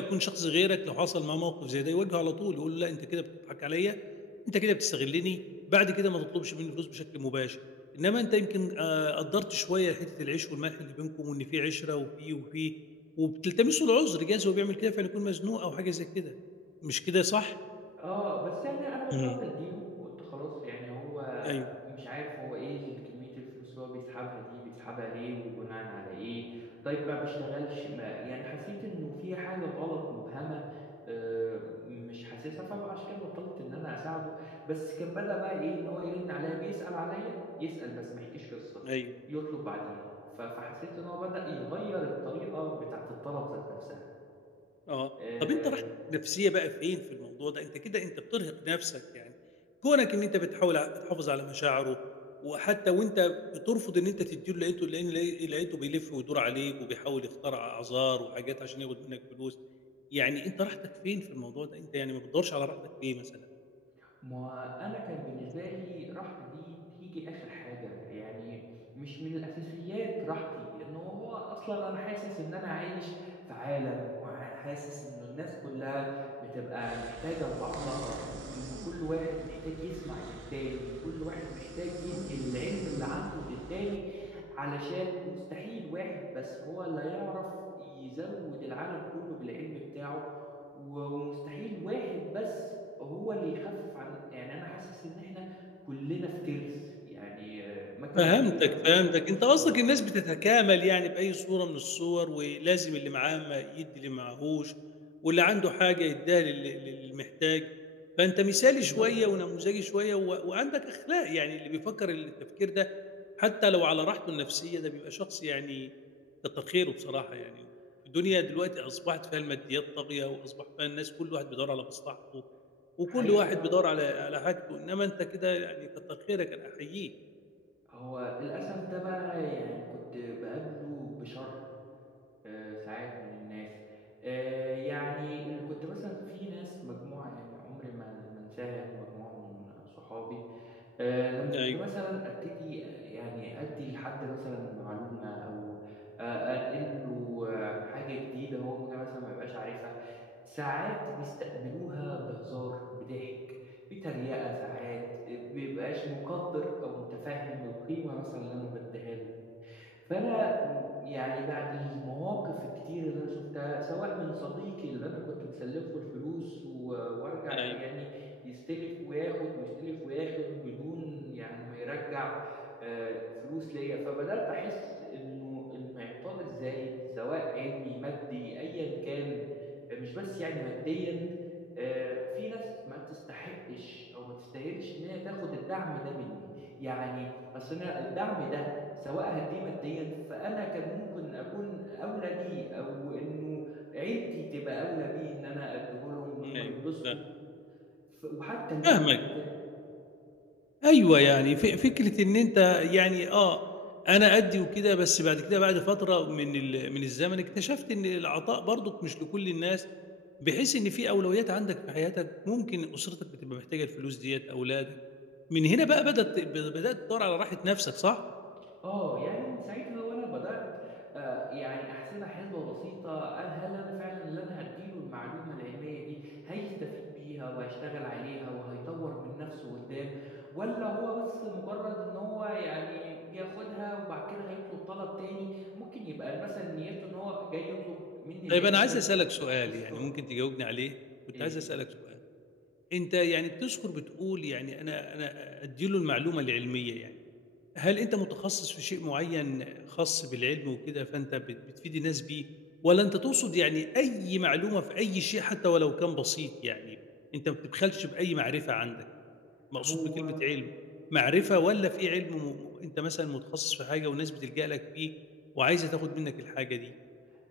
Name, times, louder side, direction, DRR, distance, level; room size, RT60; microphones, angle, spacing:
voice 1, 0.0-4.0 4.5-5.4 5.7-7.6 7.9-12.7 13.2-16.3 16.8-17.6 19.1-19.4 21.4-21.7 38.8-39.1 44.9-45.1 45.4-45.8 46.1-49.3 49.8-52.0 52.4-53.4 53.7-59.5 60.1-60.8 61.0-62.7 63.0-63.2 98.1-104.7 105.2-107.7 108.2-112.3 112.6-112.9 113.4-115.9 116.6-117.7 118.1-120.5 120.8-122.4 123.0-125.9 126.3-127.1 141.5-141.8 167.5-167.8 196.4-196.8 197.0-197.2 198.8-199.2 200.8-203.6 204.1-209.8 210.4-215.0 215.5-218.2 238.5-240.9 241.4-242.2 242.9-247.2 247.8-251.6 251.8-252.4 252.8-257.0 257.3-259.0 259.7-260.7 261.1-265.1 265.6-266.9, left 4 dB, 35° left, 14 dB, 0.3 m, -29 dB
voice 2, 18.0-38.8 39.3-40.1 40.4-44.0 45.2-45.7 64.0-68.6 68.9-87.5 87.8-92.7 93.0-99.0 99.5-99.8 108.8-109.0 118.2-118.3 123.1-123.7 127.9-129.8 130.1-131.6 132.4-153.3 153.6-153.8 154.0-155.0 155.2-159.3 159.6-179.4 179.9-181.2 181.7-188.7 189.0-197.2 198.2-199.0 199.3-199.5 218.8-239.0 239.5-239.6 239.9-240.0 241.3-241.5 259.8-260.4, right 1 dB, 10° right, -6 dB, 1.4 m, -38 dB
sound 1, 76.8-84.0, right 2 dB, 70° right, 0.8 m, -45 dB
24.0 x 8.9 x 2.8 m, 2.7 s
head